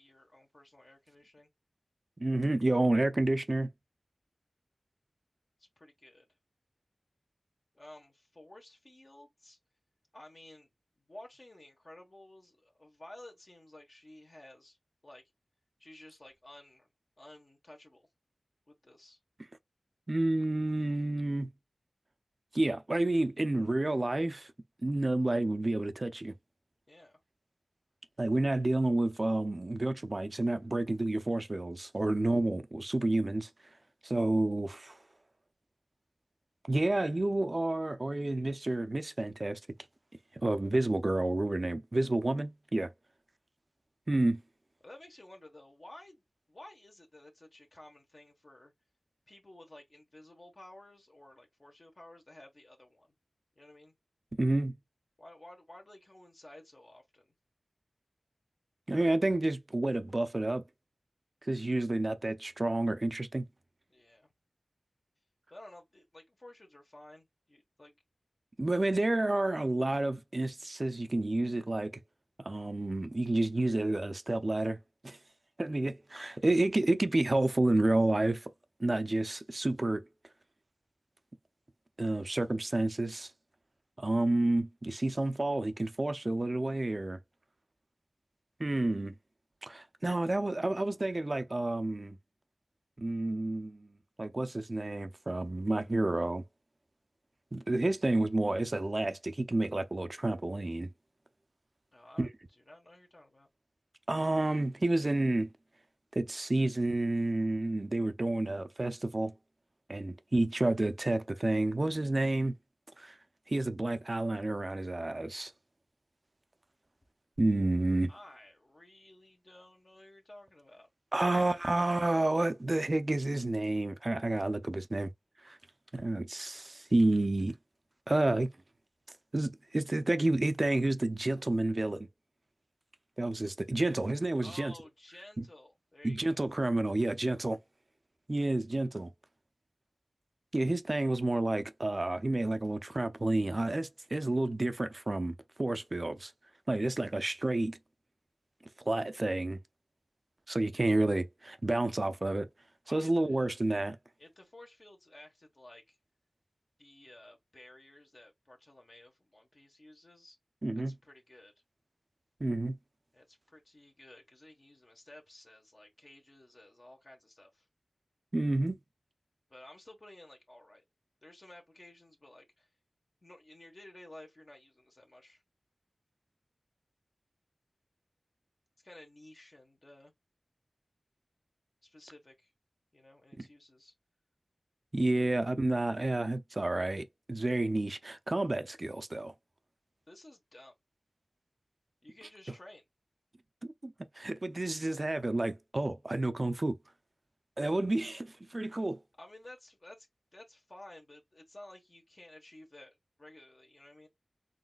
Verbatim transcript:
your own personal air conditioning. Mm-hmm. Your own air conditioner. It's pretty good. Um, force fields. I mean, watching The Incredibles, Violet seems like she has like she's just like un untouchable with this. Mm, yeah, I mean, in real life, nobody would be able to touch you. Yeah. Like we're not dealing with um Viltrumites and not breaking through your force fields or normal superhumans. So yeah, you are or in Mister Miss Fantastic. Uh, Invisible Girl, whatever her name. Invisible Woman? Yeah. Hmm. Well, that makes me wonder though, why why is it that it's such a common thing for people with like invisible powers or like force field powers to have the other one? You know what I mean? Mm-hmm. Why why why do they coincide so often? I mean, I think just a way to buff it up, because usually not that strong or interesting. Yeah. But I don't know, like force fields are fine. You like But I mean, there are a lot of instances you can use it like um you can just use it as a step ladder. I mean, it it could, it could be helpful in real life, not just super uh, circumstances. Um, you see some fall, you can force fill it away, or hmm. No, that was I, I was thinking like um mm, like what's his name from My Hero? His thing was more it's elastic. He can make like a little trampoline. no, I do not know who you're talking about. Um, he was in that season they were doing a festival and he tried to attack the thing. What was his name? He has a black eyeliner around his eyes. Hmm. I really don't know who you're talking about. Oh, what the heck is his name? I, I gotta look up his name. Let's see. Uh, it's, it's the thing he, he think he was the gentleman villain. That was his thing. Gentle. His name was Gentle. Oh, gentle. There you Gentle go. criminal. Yeah, Gentle. Yes, Gentle. Yeah, his thing was more like uh he made like a little trampoline. Uh, it's it's a little different from force fields. Like it's like a straight flat thing, so you can't really bounce off of it. So it's a little worse than that. If the force fields acted like the uh, barriers that Bartolomeo from One Piece uses, that's hmm pretty good. hmm That's pretty good because they can use them as steps, as like cages, as all kinds of stuff. hmm But I'm still putting in like all right. There's some applications, but like no, in your day-to-day life, you're not using this that much. It's kind of niche and uh, specific, you know, in its uses. Yeah, I'm not. Yeah, it's all right. It's very niche. Combat skills, though. This is dumb. You can just train. But this just happened. Like, oh, I know Kung Fu. That would be pretty cool. I mean, that's that's that's fine, but it's not like you can't achieve that regularly. You know what I mean?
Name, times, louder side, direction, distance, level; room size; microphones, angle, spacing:
voice 1, 0.0-1.5 5.6-6.3 7.7-9.6 10.1-10.7 11.1-14.8 15.0-15.2 15.8-16.9 17.2-18.1 18.7-19.2 26.9-27.2 32.2-32.3 44.8-46.2 46.5-48.7 49.3-53.1 53.6-53.9 55.2-57.3 63.9-64.3 65.5-67.9 101.9-103.5 118.1-120.9 134.4-136.4 152.8-153.4 154.2-156.0 156.8-160.4 160.9-161.5 163.1-167.7 169.5-170.8 171.2-172.7 173.2-175.4 178.8-180.1 181.8-182.5 182.9-183.9 185.2-185.3 190.1-190.7 192.0-192.8 199.2-200.1 200.3-204.1, left 1 dB, 55° left, 1.2 m, -54 dB
voice 2, 2.2-3.7 20.1-21.5 22.5-24.5 24.8-26.3 28.2-33.5 34.0-35.0 36.7-39.6 40.4-42.9 44.1-44.4 54.4-54.8 58.9-60.6 61.4-63.5 68.6-71.9 72.5-75.2 75.6-78.5 78.8-80.0 82.0-83.3 84.0-87.2 88.6-89.1 89.6-92.2 93.0-93.9 94.2-96.4 97.5-100.9 102.2-102.3 104.1-105.5 106.1-109.3 109.9-112.5 113.0-113.1 113.5-115.5 117.4-118.1 121.1-125.1 125.4-125.6 125.9-127.6 128.1-128.5 129.3-132.1 133.2-134.7 135.4-135.5 136.0-137.6 138.3-139.1 140.5-146.3 146.7-147.8 148.9-149.6 150.5-152.5 152.9-154.0 160.6-160.9 162.4-162.8 168.3-168.8 183.4-183.5 184.9-189.3 193.6-196.8 197.6-199.0, right 2 dB, 50° right, 0.5 m, -30 dB
4.0 x 3.8 x 2.3 m
wide cardioid pair, 45°, 0 cm